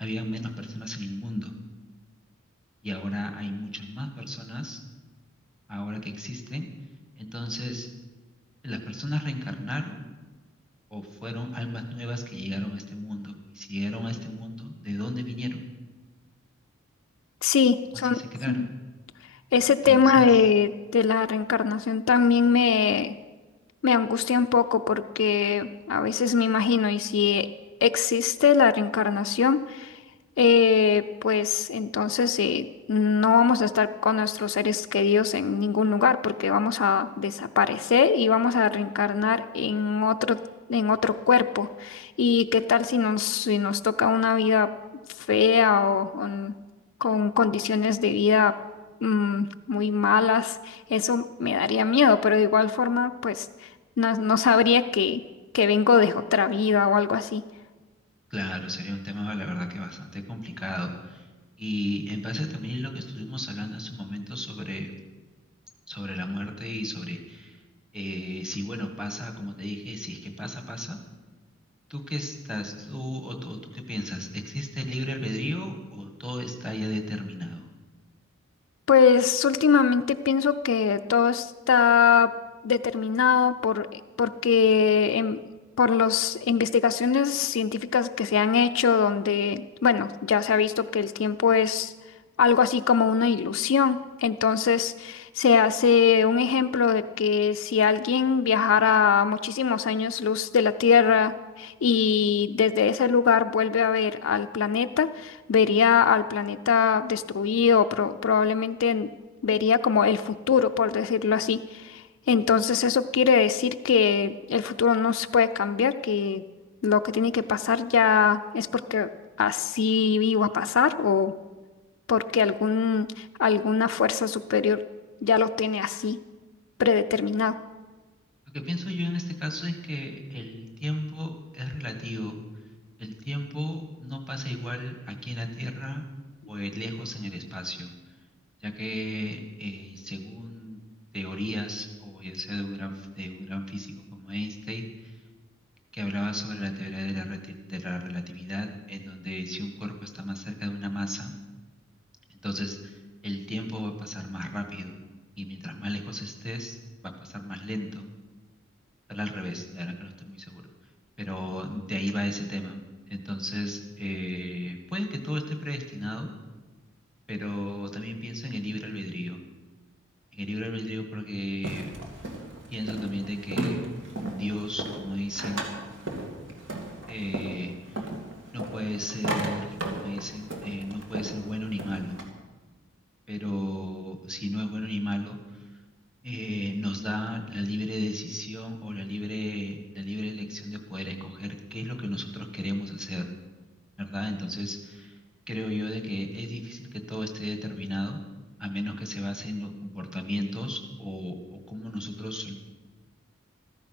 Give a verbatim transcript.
había menos personas en el mundo. Y ahora hay muchas más personas, ahora que existen. Entonces, las personas reencarnaron o fueron almas nuevas que llegaron a este mundo. Y si llegaron a este mundo, ¿de dónde vinieron? Sí, ¿Dónde son, se quedaron? ese tema Entonces, de, de la reencarnación también me, me angustia un poco porque a veces me imagino, y si existe la reencarnación, eh, pues entonces eh, no vamos a estar con nuestros seres queridos en ningún lugar porque vamos a desaparecer y vamos a reencarnar en otro, en otro cuerpo. ¿Y qué tal si nos, si nos toca una vida fea o con, con condiciones de vida mm, muy malas? Eso me daría miedo, pero de igual forma, pues no, no sabría que, que vengo de otra vida o algo así. claro, sería un tema, la verdad, que bastante complicado. Y en base también a lo que estuvimos hablando hace un momento sobre, sobre la muerte y sobre eh, si, bueno, pasa, como te dije, si es que pasa, pasa. ¿Tú qué estás, tú o tú, tú qué piensas? ¿Existe el libre albedrío o todo está ya determinado? Pues últimamente pienso que todo está determinado por, porque em, por las investigaciones científicas que se han hecho, donde, bueno, ya se ha visto que el tiempo es algo así como una ilusión. Entonces se hace un ejemplo de que si alguien viajara muchísimos años luz de la Tierra y desde ese lugar vuelve a ver al planeta, vería al planeta destruido, pro- probablemente vería como el futuro, por decirlo así. Entonces eso quiere decir que el futuro no se puede cambiar, que lo que tiene que pasar ya es porque así iba a pasar o porque algún, alguna fuerza superior ya lo tiene así, predeterminado. Lo que pienso yo en este caso es que el tiempo es relativo. El tiempo no pasa igual aquí en la Tierra o lejos en el espacio, ya que eh, según teorías, o ya sea de un gran, de un gran físico como Einstein, que hablaba sobre la teoría de la, de la relatividad, en donde si un cuerpo está más cerca de una masa, entonces el tiempo va a pasar más rápido y mientras más lejos estés, va a pasar más lento. Tal al revés, la verdad que no estoy muy seguro. Pero de ahí va ese tema. Entonces, eh, puede que todo esté predestinado, pero también pienso en el libre albedrío. En el libre albedrío porque pienso también de que Dios, como dicen, eh, no puede ser, como dicen, eh, no puede ser bueno ni malo. Pero si no es bueno ni malo, eh, nos da la libre decisión o la libre, la libre elección de poder escoger qué es lo que nosotros queremos hacer, ¿verdad? Entonces, creo yo de que es difícil que todo esté determinado, a menos que se base en los comportamientos o, o cómo nosotros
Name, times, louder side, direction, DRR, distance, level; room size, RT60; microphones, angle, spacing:
voice 1, 0.0-1.5 2.8-4.8 5.7-6.7 7.2-7.9 8.6-10.0 10.9-15.7 17.9-18.7 19.9-20.3 58.3-61.3 61.6-64.9 65.9-67.6 67.9-71.0 71.9-77.7 128.5-132.4 133.0-136.1 136.5-137.9 138.6-140.8 141.1-145.2 145.9-151.3 152.3-155.0 155.4-156.8 157.0-158.1 159.1-160.6 161.2-162.8 163.1-166.3 167.3-169.4 170.3-171.9 172.7-173.9 174.4-175.7 177.1-178.0 178.5-182.2 183.3-185.6 186.2-193.3 194.0-195.2 195.5-198.2 198.6-202.5, left 1 dB, 5° right, 4 dB, 1.7 m, -34 dB
voice 2, 17.4-18.2 18.5-18.7 19.5-23.1 23.8-27.5 27.8-30.0 30.4-40.4 40.7-44.7 45.1-46.5 47.0-48.5 49.0-53.7 54.0-55.2 55.5-57.4 78.9-82.3 82.6-85.4 85.8-91.9 92.4-109.1 109.4-116.4 116.8-119.1 119.4-121.3 122.1-124.8 125.2-126.2 126.8-127.5, left 6 dB, 80° left, 7 dB, 0.4 m, -22 dB
sound 1, 171.6-182.2, right 1 dB, 70° right, 2.5 m, -35 dB
14.5 x 14.0 x 5.9 m, 1.3 s
head